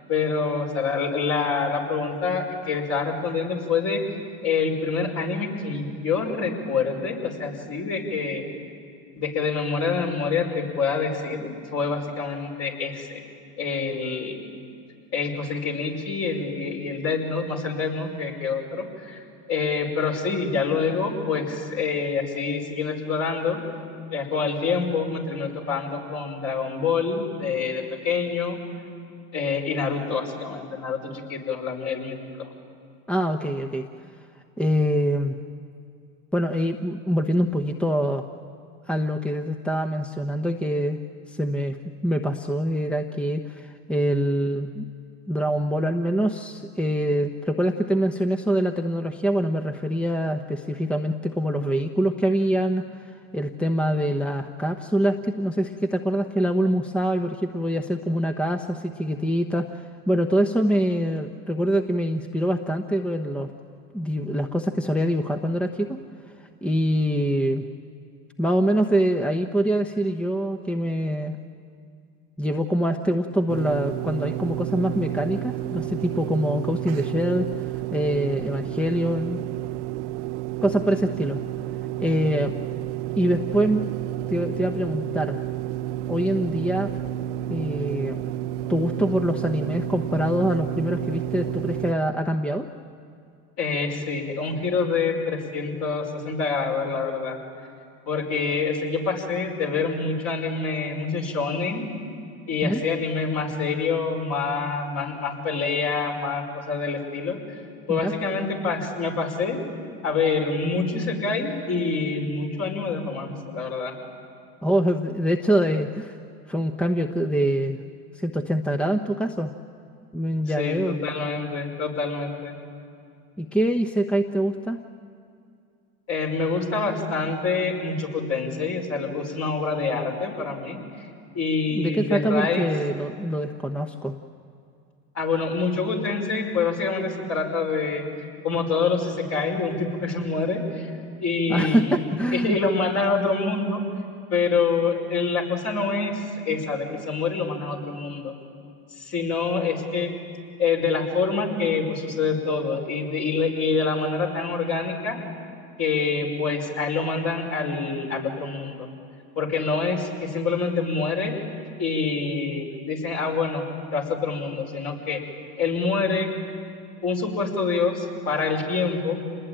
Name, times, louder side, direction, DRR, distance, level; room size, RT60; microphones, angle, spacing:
voice 1, 0.1-4.0 4.4-8.4 9.2-13.2 13.6-14.4 15.1-23.6 24.1-28.6 29.3-32.5 93.6-97.4 98.1-101.8 102.5-107.6 107.9-109.6 110.0-113.9 120.6-122.6 126.1-131.1 131.3-132.7 135.2-138.0 138.4-140.9 141.2-142.0 142.3-143.8 144.3-148.3 149.0-150.1 150.6-155.2 155.8-158.9 159.4-161.3 161.8-163.6 163.9-165.2 165.6-166.3 167.0-169.2, left 4 dB, 45° left, 2 dB, 5.4 m, -26 dB
voice 2, 33.1-33.8 34.6-35.4 36.3-38.2 38.9-41.0 41.3-41.8 42.0-44.8 45.3-53.1 53.3-63.5 63.9-66.0 66.4-67.6 68.4-71.4 72.4-77.5 77.9-79.4 80.6-81.4 82.0-82.5 83.2-83.9 84.3-85.4 86.1-86.9 87.5-88.2 88.7-92.7 102.6-102.8 107.9-108.1 114.6-116.2 116.5-117.8 118.1-119.5 120.1-121.0 123.4-124.8 131.7-134.1 141.5-142.6, equal, 5° left, 6 dB, 0.9 m, -24 dB
sound 1, 73.5-91.9, right 14 dB, 85° right, 0.8 m, -31 dB
27.5 x 20.0 x 9.0 m, 2.4 s
supercardioid pair, 100°, 34 cm